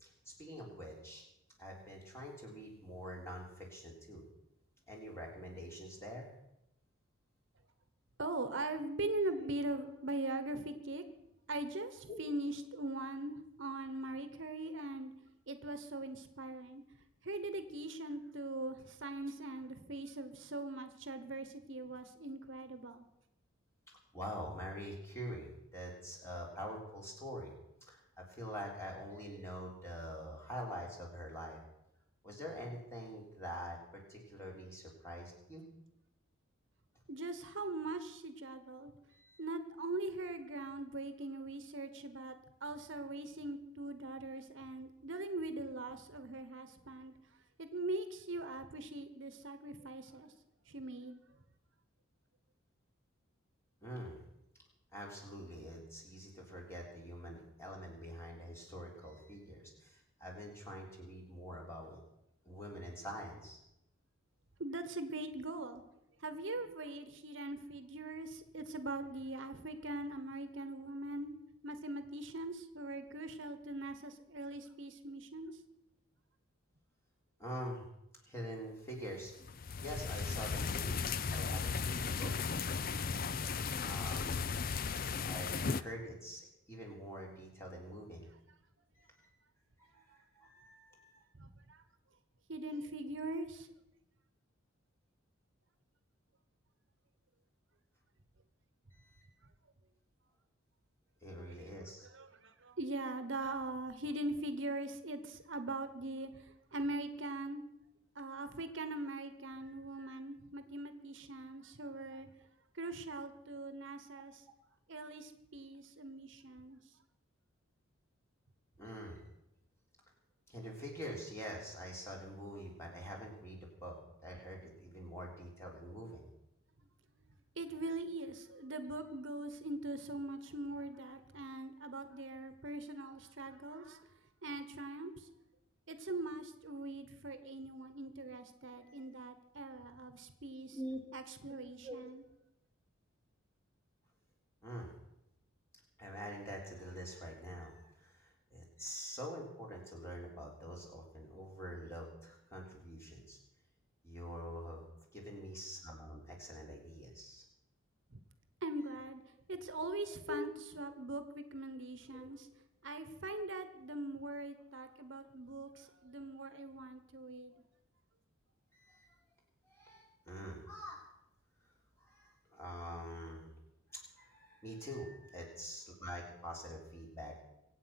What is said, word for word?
Speaking of which, I've been trying to read more nonfiction too. Any recommendations there? Oh, I've been on a bit of biography kick. I just finished one on Marie Curie and it was so inspiring. Her dedication to science and the face of so much adversity was incredible. Wow, Marie Curie, that's a powerful story. I feel like I only know the highlights of her life. Was there anything that particularly surprised you? Just how much she juggled. Not only her groundbreaking research, but also raising two daughters and dealing with the loss of her husband. It makes you appreciate the sacrifices she made. Mm, absolutely, it's easy to forget the human element behind the historical figures. I've been trying to read more about women in science. That's a great goal. Have you read Hidden Figures? It's about the African American women mathematicians who were crucial to NASA's early space missions. Um, Hidden Figures. Yes, I saw the movie. I haven't read the book. Um, I heard it's even more detailed and moving. Hidden Figures? It really is. Yeah, the uh, Hidden Figures, it's about the American, uh, African American woman mathematicians who were crucial to NASA's early space missions. Mm. Hidden Figures, yes, I saw the movie, but I haven't read the book. I heard it even more detailed and moving. It really is. The book goes into so much more depth and about their personal struggles and triumphs. It's a must read for anyone interested in that era of space exploration. Mm. I'm adding that to the list right now. It's so important to learn about those often overlooked contributions. You have given me some excellent ideas. I'm glad. It's always fun to swap book recommendations. I find that the more I talk about books, the more I want to read. Mm. Um, Me too. It's like positive feedback.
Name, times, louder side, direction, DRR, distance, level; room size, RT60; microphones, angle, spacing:
voice 1, 0.0-1.2 1.6-4.3 4.9-6.3 24.1-27.5 27.8-31.6 32.2-35.6 39.1-39.4 53.8-54.2 54.9-62.0 62.4-63.6 77.4-77.8 78.2-79.3 79.8-81.0 81.3-82.5 83.8-84.5 85.3-88.3 88.9-89.3 89.8-91.2 98.9-99.2 101.2-102.1 109.6-110.1 118.8-119.2 120.5-126.3 138.8-138.9 140.7-141.0 141.8-142.1 144.6-144.9 146.0-153.4 154.0-154.8 155.1-157.5 160.3-160.4 162.1-162.3 168.7-169.1 169.6-171.1 172.0-173.5 173.9-177.4, equal, 10° left, -1 dB, 3.7 m, -46 dB
voice 2, 8.2-11.0 11.5-15.1 15.5-16.8 17.2-23.0 37.1-38.9 39.4-42.4 42.6-47.1 47.6-50.3 50.7-51.2 64.6-65.8 66.2-71.4 71.6-75.6 91.4-91.8 92.5-93.7 102.1-107.6 108.1-112.3 112.7-114.4 114.9-116.8 127.6-134.0 134.4-135.3 135.9-140.8 141.1-142.2 158.1-158.2 158.6-159.2 159.5-160.5 160.8-162.5 162.8-167.6, right 2 dB, 60° right, 10 dB, 1.1 m, -41 dB
sound 1, 79.3-85.8, left 5 dB, 45° left, 0.5 m, -36 dB
24.5 x 8.5 x 5.9 m, 0.85 s
head